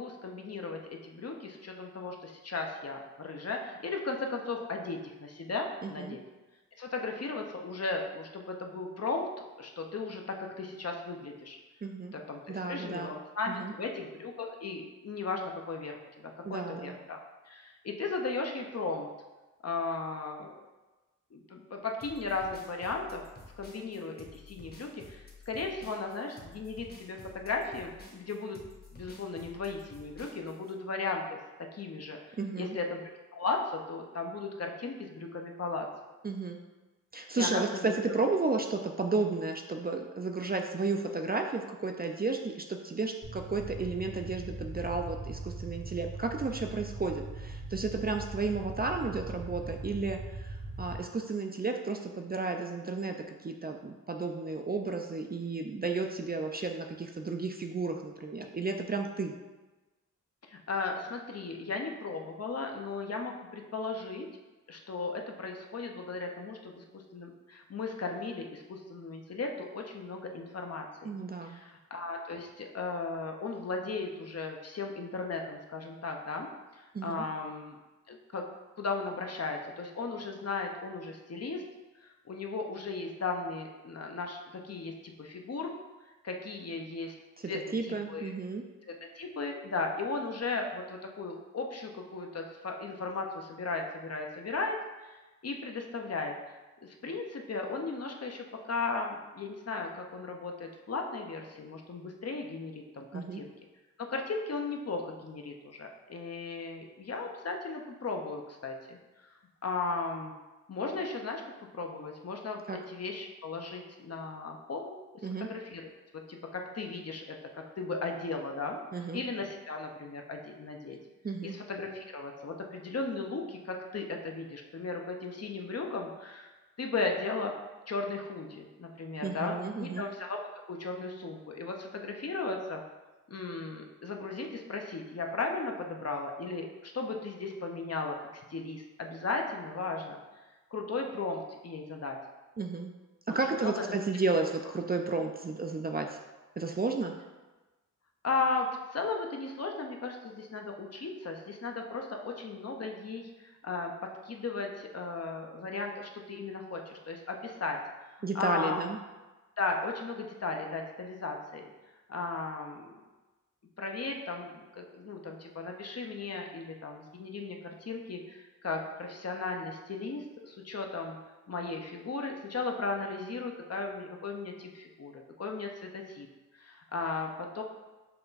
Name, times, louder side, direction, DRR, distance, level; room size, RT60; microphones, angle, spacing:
voice 1, 0.0-6.2 6.8-9.3 9.6-11.6 12.1-17.2 17.4-19.1 19.6-20.6 21.3-23.2 23.6-28.6 28.9-31.4 31.7-33.0 33.3-35.9 37.3-38.0 60.5-64.3 64.7-71.1 71.4-77.8 78.1-78.4 78.8-81.6 82.0-85.7 86.2-87.1 87.4-88.3 88.9-94.8 95.4-96.4 96.8-103.5 104.0-109.0 109.6-110.3 110.7-114.9 115.4-121.0 121.4-126.5 126.8-127.5 127.9-130.4 130.7-132.8 133.3-140.2 140.7-142.2 143.5-143.9 148.2-157.8 158.1-158.9 159.6-161.7 162.1-162.9 163.8-171.2 171.5-176.3 176.6-177.6, left 3 dB, 50° left, 3 dB, 0.6 m, -36 dB
voice 2, 5.8-6.2 11.8-12.1 12.5-13.1 13.5-13.7 16.5-16.9 32.4-32.8 36.2-36.6 37.1-53.2 53.4-59.3 71.0-71.6 76.9-77.2 87.4-88.6 103.1-103.4 112.7-112.8 115.2-115.5 118.9-119.2 121.2-121.6 129.2-130.0 142.6-142.9 143.3-146.2 146.6-147.1 158.2-159.0, right 3 dB, 30° right, 4 dB, 0.4 m, -33 dB
sound 1, 22.0-30.7, left 2 dB, 30° left, 1.0 m, -52 dB
sound 2, 43.2-51.0, right 2 dB, 80° right, 1.0 m, -41 dB
5.7 x 2.2 x 3.9 m, 1.2 s
cardioid pair, 50°, 33 cm